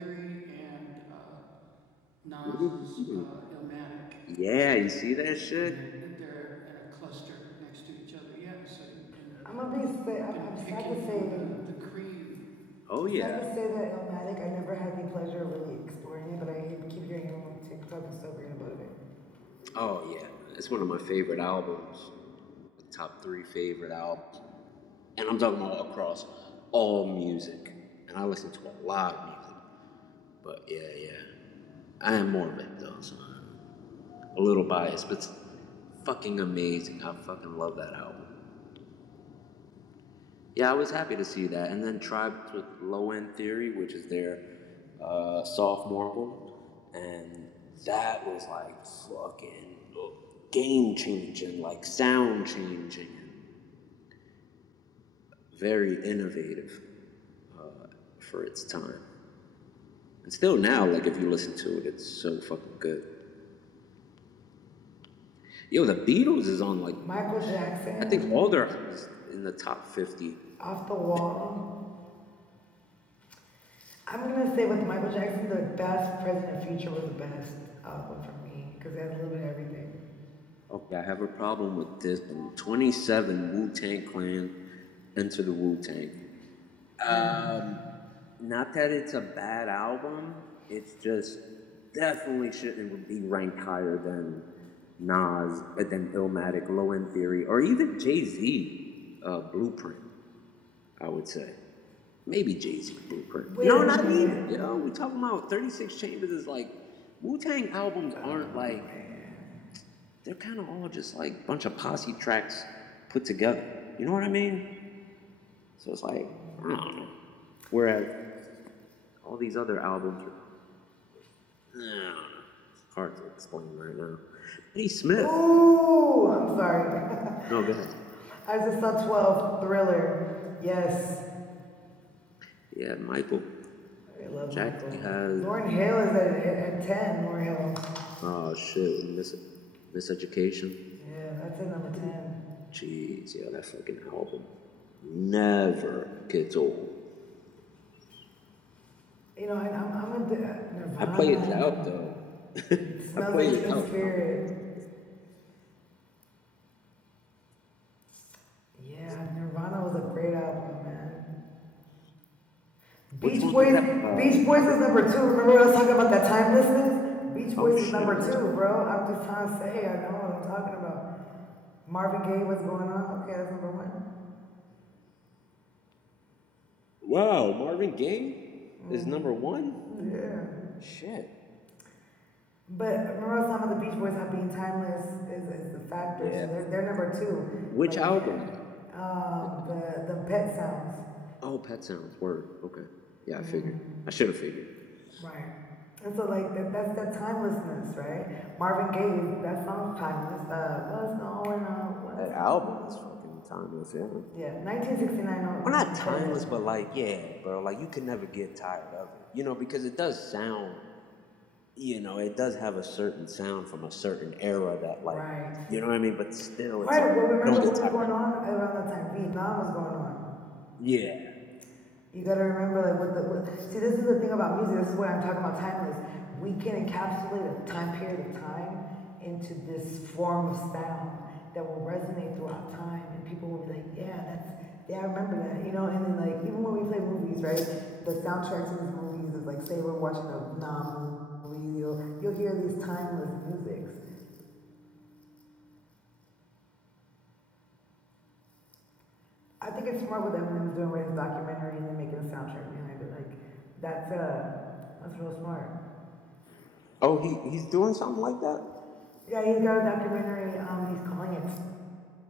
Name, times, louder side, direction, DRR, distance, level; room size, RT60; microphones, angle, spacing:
voice 1, 0.0-1.4 2.2-4.2 5.6-9.4 10.3-12.4, right 4 dB, 85° right, 0 dB, 2.5 m, -43 dB
voice 2, 3.0-3.4 4.3-5.7 12.9-13.4 18.5-19.0 19.6-27.7 28.1-29.5 29.8-30.1 30.4-46.4 46.9-50.1 50.5-53.6 55.5-56.8 57.5-57.9 58.2-59.0 60.2-63.0 64.8-64.9 65.4-66.9 67.4-67.6 68.1-70.4 80.7-84.9 85.2-86.1 87.0-87.8 88.4-90.4 90.7-91.4 91.9-94.4 95.0-98.7 99.2-100.0 101.0-101.6 102.3-106.7 107.2-109.0 110.2-112.6 113.1-114.6 115.8-116.3 116.6-117.1 117.7-118.1 119.2-120.3 121.7-122.4 122.9-125.3 127.5-127.9 132.4-133.4 134.5-135.5 138.2-139.4 139.9-140.7 142.0-142.1 142.7-144.5 145.0-146.9 148.1-148.2 151.0-152.2 152.5-152.8 153.3-154.2 159.1-159.2 163.2-164.4 167.6-168.4 177.0-178.3 178.9-179.8 180.8-181.3 186.2-186.5 187.7-188.5 191.4-192.9 193.3-193.8 194.1-194.6 195.1-195.3 202.2-204.2 205.6-210.8 211.8-215.2 215.7-217.1 217.4-217.9 220.8-221.3 222.2-222.3 256.5-256.7 257.0-258.6, left 7 dB, 45° left, 12 dB, 0.6 m, -31 dB
voice 3, 9.3-11.5 13.0-18.9 67.0-68.4 70.6-71.6 73.8-77.5 77.8-80.0 87.1-87.3 103.5-104.4 108.2-109.5 116.4-116.5 125.2-127.7 128.2-130.1 130.6-131.2 134.1-135.1 135.4-138.3 141.0-142.4 149.4-151.8 152.8-154.4 158.8-161.2 162.8-171.0 171.9-174.0 178.8-179.3 179.9-180.6 182.7-185.0 185.3-188.3 188.9-190.9 193.3-193.8 195.2-195.5 196.0-202.9 204.3-206.4 215.0-215.7 216.8-220.3 222.1-228.8 229.2-241.1 241.4-243.9 249.6-254.6 255.0-255.7 259.2-261.6, left 1 dB, 15° left, 3 dB, 3.4 m, -29 dB
22.0 x 7.7 x 6.5 m, 2.4 s
supercardioid pair, 85°, 9 cm